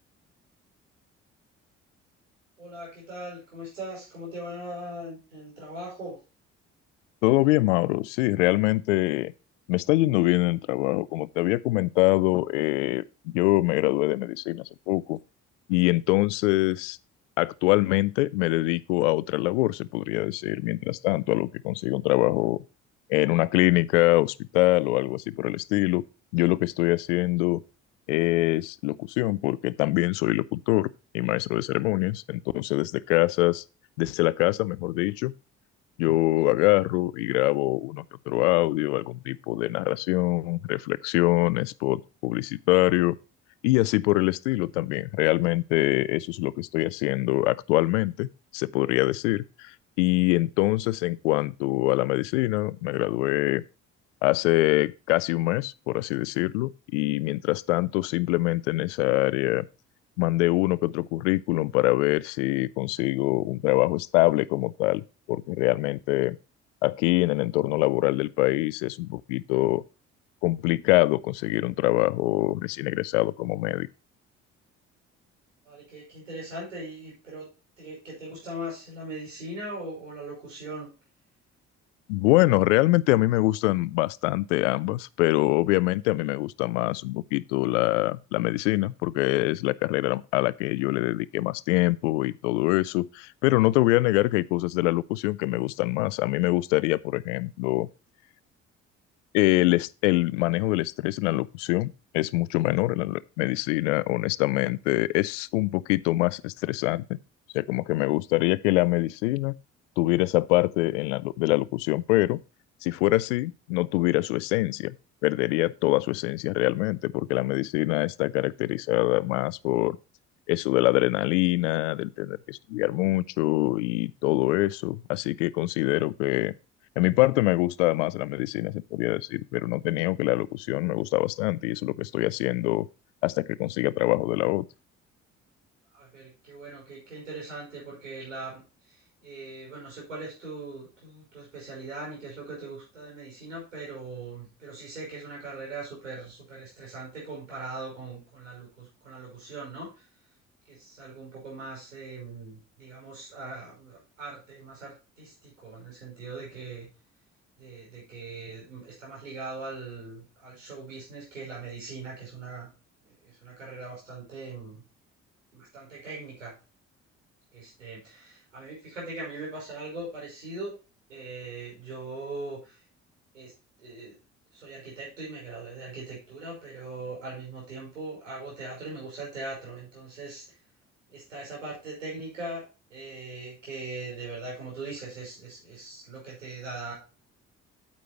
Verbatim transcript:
Hola, ¿qué tal? ¿Cómo estás? ¿Cómo te va en el trabajo? Todo bien, Mauro. Sí, realmente me está yendo bien en el trabajo. Como te había comentado, eh, yo me gradué de medicina hace poco y entonces actualmente me dedico a otra labor, se podría decir, mientras tanto, a lo que consigo un trabajo en una clínica, hospital o algo así por el estilo. Yo lo que estoy haciendo es locución porque también soy locutor y maestro de ceremonias. Entonces, desde casas, desde la casa, mejor dicho. Yo agarro y grabo uno que otro audio, algún tipo de narración, reflexión, spot publicitario y así por el estilo también. Realmente eso es lo que estoy haciendo actualmente, se podría decir. Y entonces en cuanto a la medicina, me gradué hace casi un mes, por así decirlo, y mientras tanto simplemente en esa área mandé uno que otro currículum para ver si consigo un trabajo estable como tal, porque realmente aquí en el entorno laboral del país es un poquito complicado conseguir un trabajo recién egresado como médico. Vale, qué, qué interesante. Y, pero te- ¿qué te gusta más, la medicina o, o la locución? Bueno, realmente a mí me gustan bastante ambas, pero obviamente a mí me gusta más un poquito la, la medicina, porque es la carrera a la que yo le dediqué más tiempo y todo eso. Pero no te voy a negar que hay cosas de la locución que me gustan más. A mí me gustaría, por ejemplo, el, es- el manejo del estrés en la locución es mucho menor en la lo- medicina, honestamente. Es un poquito más estresante. O sea, como que me gustaría que la medicina tuviera esa parte en la lo- de la locución, pero si fuera así, no tuviera su esencia. Perdería toda su esencia realmente, porque la medicina está caracterizada más por eso de la adrenalina, del tener que estudiar mucho y todo eso. Así que considero que en mi parte me gusta más la medicina, se podría decir, pero no te niego que la locución me gusta bastante y eso es lo que estoy haciendo hasta que consiga trabajo de la otra. A ver, qué bueno, qué, qué interesante, porque la, eh, bueno, no sé cuál es tu, tu, tu especialidad ni qué es lo que te gusta de medicina, pero, pero sí sé que es una carrera súper, súper estresante comparado con, con la locu- con la locución, ¿no? Que es algo un poco más, em, digamos, a- arte, más artístico, en el sentido de que de, de que está más ligado al, al show business que la medicina, que es una, es una carrera bastante, mm, bastante técnica. Este, a mí, fíjate que a mí me pasa algo parecido. Eh, yo este, soy arquitecto y me gradué de arquitectura, pero al mismo tiempo hago teatro y me gusta el teatro. Entonces está esa parte técnica eh, que de verdad, como tú dices, es, es, es lo que te da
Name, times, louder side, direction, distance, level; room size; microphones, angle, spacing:
voice 1, 2.6-6.1 75.6-77.5 77.8-80.9 135.9-150.1 150.7-156.9 157.6-162.7 163.0-164.8 165.5-166.5 167.5-170.8 171.1-172.8 173.3-173.5 173.8-174.1 174.5-180.5 181.1-182.6 182.9-186.9, right 2 dB, 85° right, 5.5 m, -40 dB
voice 2, 7.2-9.3 9.7-15.2 15.7-17.0 17.4-22.6 23.1-26.0 26.3-27.6 28.1-33.6 34.0-35.3 36.0-43.2 43.6-48.3 48.5-53.6 54.2-59.7 60.2-65.0 65.3-66.4 66.8-69.8 70.4-73.9 82.1-97.9 99.3-107.2 107.5-109.5 110.0-112.4 112.8-115.0 115.2-120.0 120.5-126.5 127.0-132.9 133.2-134.7, left 20 dB, 75° left, 0.5 m, -24 dB
9.3 x 8.5 x 2.9 m
figure-of-eight pair, 50°, 37 cm